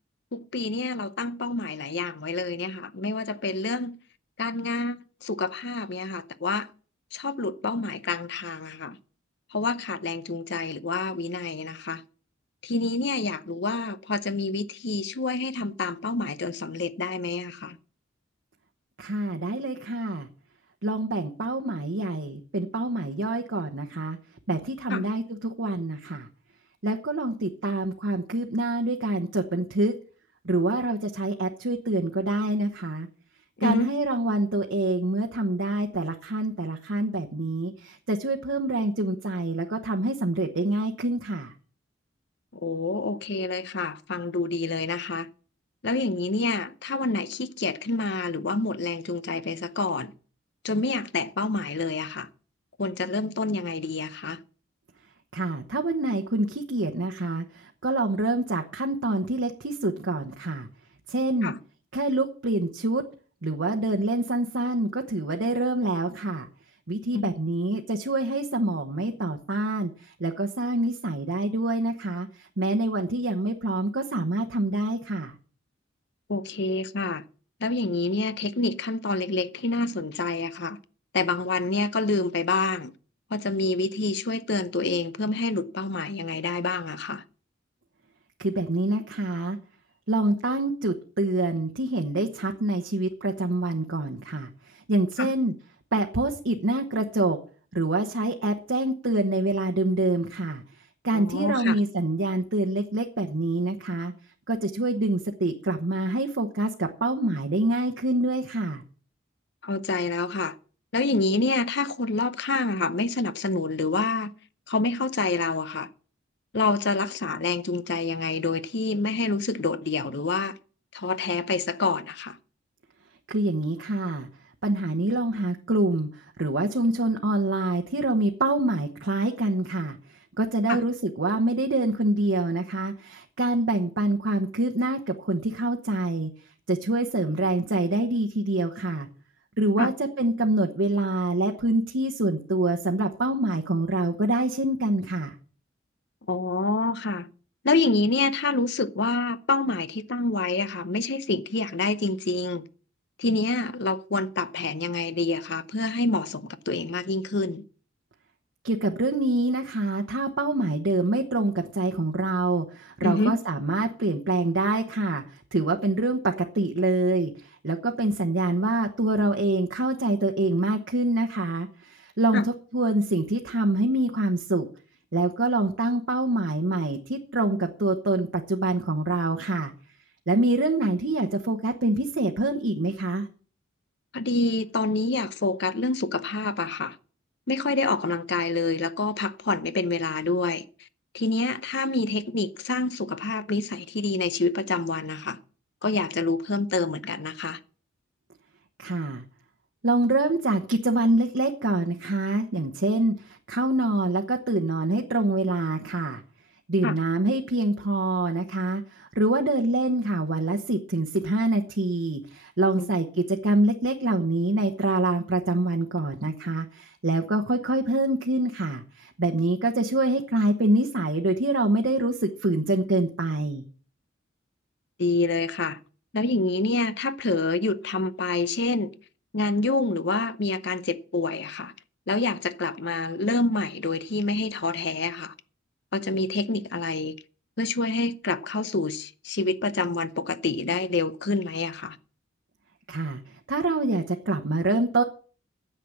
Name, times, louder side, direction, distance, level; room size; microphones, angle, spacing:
voice 1, 0.3-4.0 4.4-6.7 7.1-9.0 9.5-12.0 12.6-17.8 24.9-25.1 33.6-33.9 42.5-45.3 45.8-50.1 50.6-52.3 52.8-54.4 61.4-61.6 67.1-67.3 76.3-77.2 77.6-80.8 81.1-82.9 83.3-87.2 95.2-95.3 101.1-101.8 109.6-110.6 110.9-114.3 114.7-115.9 116.5-120.6 120.9-122.4 130.7-130.8 139.8-139.9 146.3-147.3 147.6-152.6 153.2-157.6 163.0-163.4 172.3-172.5 184.1-187.0 187.5-190.6 191.1-195.4 195.8-197.6 206.8-207.0 212.8-212.9 225.0-225.8 226.1-228.9 229.3-231.7 232.1-235.3 235.9-237.2 237.6-242.0, left 3 dB, 60° left, 0.8 m, -27 dB
voice 2, 19.0-20.3 20.8-24.2 24.5-26.3 26.8-30.0 30.4-33.1 33.6-41.5 55.3-60.7 61.1-61.5 61.9-63.0 63.4-66.5 66.9-69.9 70.2-75.3 88.4-89.6 90.1-94.5 94.9-95.5 95.9-97.4 97.7-100.6 101.0-104.1 104.5-108.8 123.3-124.3 124.6-126.1 126.4-130.0 130.4-136.3 136.7-139.1 139.6-145.3 158.6-165.2 165.5-167.3 167.6-174.7 175.1-179.7 180.3-183.3 198.8-199.2 199.8-206.2 206.7-223.6 242.9-243.2 243.5-245.0, right 2 dB, 70° right, 1.1 m, -26 dB
9.9 x 7.6 x 8.5 m
head